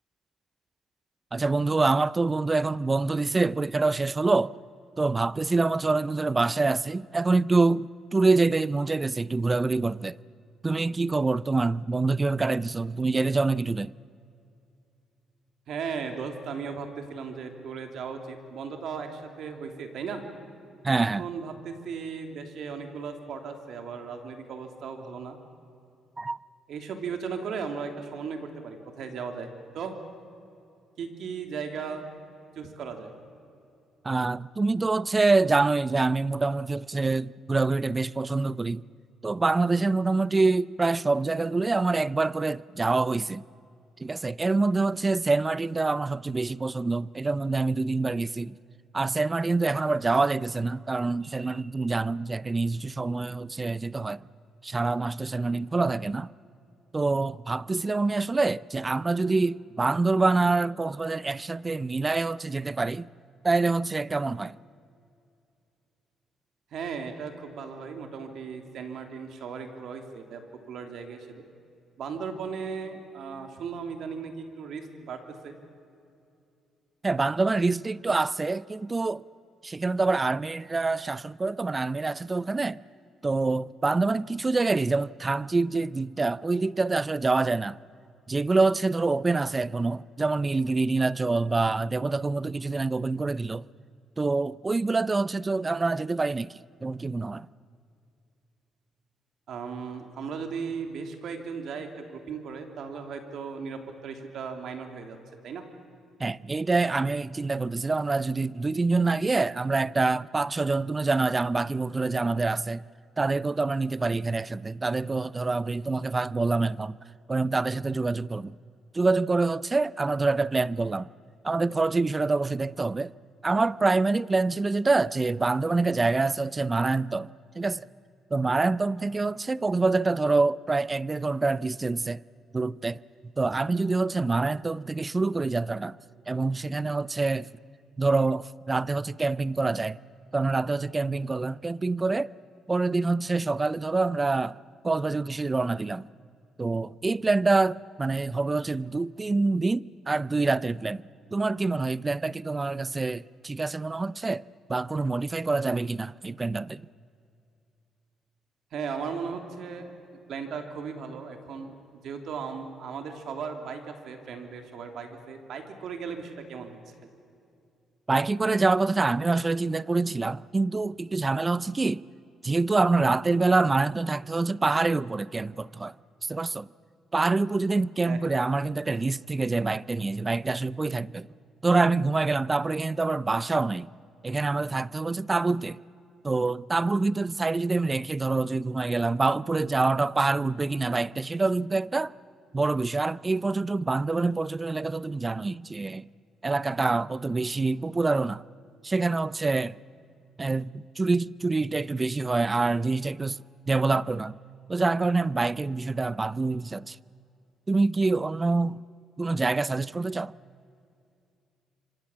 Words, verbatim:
আচ্ছা বন্ধু, আমার তো বন্ধু এখন বন্ধ দিছে, পরীক্ষাটাও শেষ হলো। তো ভাবতেছিলাম হচ্ছে অনেকদিন ধরে বাসায় আছি, এখন একটু ট্যুরে যাইতে মন চাইতেছে, একটু ঘোরাঘুরি করতে। তুমি কি খবর? তোমার বন্ধ কিভাবে কাটাইতেছো? তুমি যাইতে চাও নাকি ট্যুরে? হ্যাঁ দোস্ত, আমিও ভাবতেছিলাম যে ট্যুরে যাওয়া উচিত। বন্ধ তো একসাথে হয়েছে, তাই না? হ্যাঁ, হ্যাঁ। এখন ভাবতেছি, দেশে অনেকগুলো স্পট আছে, আবার রাজনৈতিক অবস্থাও ভালো না। এইসব বিবেচনা করে আমরা একটা সমন্বয় করতে পারি কোথায় যাওয়া যায়। তো কি কি জায়গা চুজ করা যায়? আহ তুমি তো হচ্ছে জানোই যে আমি মোটামুটি হচ্ছে ঘোরাঘুরিটা বেশ পছন্দ করি। তো বাংলাদেশের মোটামুটি প্রায় সব জায়গাগুলোই আমার একবার করে যাওয়া হয়েছে। ঠিক আছে, এর মধ্যে হচ্ছে সেন্ট মার্টিনটা আমার সবচেয়ে বেশি পছন্দ। এটার মধ্যে আমি দুই তিনবার গেছি। আর সেন্ট মার্টিন তো এখন আবার যাওয়া যাইতেছে না, কারণ সেন্ট মার্টিন তুমি জানো যে একটা নির্দিষ্ট সময় হচ্ছে যেতে হয়। সারা মাস তো সেন্ট মার্টিন খোলা থাকে না। তো ভাবতেছিলাম আমি আসলে যে আমরা যদি বান্দরবান আর কক্সবাজার একসাথে মিলায় হচ্ছে যেতে পারি, তাইলে হচ্ছে কেমন হয়? হ্যাঁ, এটা খুব ভালো হয়। মোটামুটি সেন্ট মার্টিন সবারই ঘোরা হয়েছে, এটা পপুলার জায়গা হিসেবে। বান্দরবনে আহ শুনলাম ইদানিং নাকি একটু রিস্ক বাড়তেছে। হ্যাঁ, বান্দরবান রিস্ক একটু আছে, কিন্তু সেখানে তো আবার আর্মিরা শাসন করে, তো মানে আর্মিরা আছে তো ওখানে। তো বান্দরবানে কিছু জায়গায় রিস্ক, যেমন থানচির যে দিকটা, ওই দিকটাতে আসলে যাওয়া যায় না। যেগুলো হচ্ছে ধরো ওপেন আছে এখনো, যেমন নীলগিরি, নীলাচল বা দেবতাখুম মতো কিছুদিন আগে ওপেন করে দিল। তো ওইগুলাতে হচ্ছে তো আমরা যেতে পারি নাকি? তোমার কি মনে হয়? আম, আমরা যদি বেশ কয়েকজন যাই একটা গ্রুপিং করে, তাহলে হয়তো নিরাপত্তার ইস্যুটা মাইনর হয়ে যাচ্ছে, তাই না? হ্যাঁ, এইটাই আমি চিন্তা করতেছিলাম। আমরা যদি দুই তিনজন না গিয়ে আমরা একটা পাঁচ ছ জন, তুমি জানো যে আমার বাকি বন্ধুরা যে আমাদের আছে, তাদেরকেও তো আমরা নিতে পারি এখানে একসাথে। তাদেরকেও ধরো আমি তোমাকে ফার্স্ট বললাম, এখন পরে আমি তাদের সাথে যোগাযোগ করবো। যোগাযোগ করে হচ্ছে আমরা ধরো একটা প্ল্যান করলাম। আমাদের খরচের বিষয়টা তো অবশ্যই দেখতে হবে। আমার প্রাইমারি প্ল্যান ছিল যেটা, যে বান্দরবানে একটা জায়গা আছে হচ্ছে মারায়ন্তম। ঠিক আছে, তো মারায়ন্তম থেকে হচ্ছে কক্সবাজারটা ধরো প্রায় এক দেড় ঘন্টার ডিস্টেন্সে, দূরত্বে। তো আমি যদি হচ্ছে মারায়ন্তম থেকে শুরু করি যাত্রাটা, এবং সেখানে হচ্ছে ধরো রাতে হচ্ছে ক্যাম্পিং করা যায়। তো আমরা রাতে হচ্ছে ক্যাম্পিং করলাম, ক্যাম্পিং করে পরের দিন হচ্ছে সকালে ধরো আমরা কক্সবাজার উদ্দেশ্যে রওনা দিলাম। তো এই প্ল্যানটা মানে হবে হচ্ছে দু তিন দিন আর দুই রাতের প্ল্যান। তোমার কি মনে হয়, এই প্ল্যানটা কি তোমার কাছে ঠিক আছে মনে হচ্ছে, বা কোনো মডিফাই করা যাবে কিনা এই প্ল্যানটাতে? হ্যাঁ, আমার মনে হচ্ছে প্ল্যানটা খুবই ভালো। এখন যেহেতু আম- আমাদের সবার বাইক আছে, ফ্রেন্ডদের সবার বাইক আছে, বাইকে করে গেলে বিষয়টা কেমন হচ্ছে? বাইকে করে যাওয়ার কথাটা আমিও আসলে চিন্তা করেছিলাম, কিন্তু একটু ঝামেলা হচ্ছে কি, যেহেতু আমরা রাতের বেলা মারাত্মক থাকতে হচ্ছে পাহাড়ের উপরে ক্যাম্প করতে হয়, বুঝতে পারছো? পাহাড়ের উপর যদি ক্যাম্প হ্যাঁ, করে হ্যাঁ। আমার কিন্তু একটা রিস্ক থেকে যায় বাইকটা নিয়ে, যে বাইকটা আসলে কই থাকবে। ধরো আমি ঘুমাই গেলাম, তারপরে এখানে তো আবার বাসাও নাই। এখানে আমাদের থাকতে হবে হচ্ছে তাঁবুতে। তো তাঁবুর ভিতরে সাইডে যদি আমি রেখে ধরো যে ঘুমাই গেলাম, বা উপরে যাওয়াটা পাহাড়ে উঠবে কিনা বাইকটা, সেটাও কিন্তু একটা বড় বিষয়। আর এই পর্যটন বান্দরবানের পর্যটন এলাকা তো তুমি জানোই যে এলাকাটা অত বেশি পপুলারও না। সেখানে হচ্ছে আহ, চুরি চুরিটা একটু বেশি হয়, আর জিনিসটা একটু ডেভেলপড না। তো যার কারণে আমি বাইকের বিষয়টা বাদ দিয়ে দিতে চাচ্ছি। তুমি কি অন্য কোনো জায়গা সাজেস্ট করতে চাও?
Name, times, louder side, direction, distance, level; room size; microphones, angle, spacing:
voice 1, 1.3-4.6 5.0-10.2 10.6-13.9 20.8-21.3 26.2-26.4 34.0-38.8 39.2-43.4 44.0-48.5 48.9-54.3 54.6-56.3 56.9-63.1 63.4-64.6 77.0-79.2 79.6-82.8 83.2-87.8 88.3-93.7 94.2-97.5 106.2-112.8 113.2-117.0 117.3-118.5 118.9-121.1 121.4-123.1 123.4-127.3 127.6-127.9 128.3-132.2 132.5-133.0 133.4-136.0 136.3-137.5 138.0-140.0 140.3-142.3 142.7-144.6 144.8-146.1 146.6-151.0 151.3-154.4 154.7-156.8 168.1-172.0 172.4-175.9 176.2-176.7 177.1-181.3 181.6-183.9 184.2-185.8 186.2-192.1 192.5-196.1 196.4-198.4 198.8-199.8 200.4-204.4 204.7-207.0 207.7-208.8 209.2-210.3, right 3 dB, 25° right, 0.5 m, -26 dB
voice 2, 15.7-20.2 21.2-25.4 26.7-29.9 31.0-32.0 32.5-33.1 66.7-70.4 70.7-71.4 72.0-75.6 99.5-105.2 105.4-105.6 158.7-159.9 160.3-166.8 178.1-178.3, right 6 dB, 70° right, 3.1 m, -36 dB
27.5 x 25.0 x 7.3 m
cardioid pair, 90°, 0 cm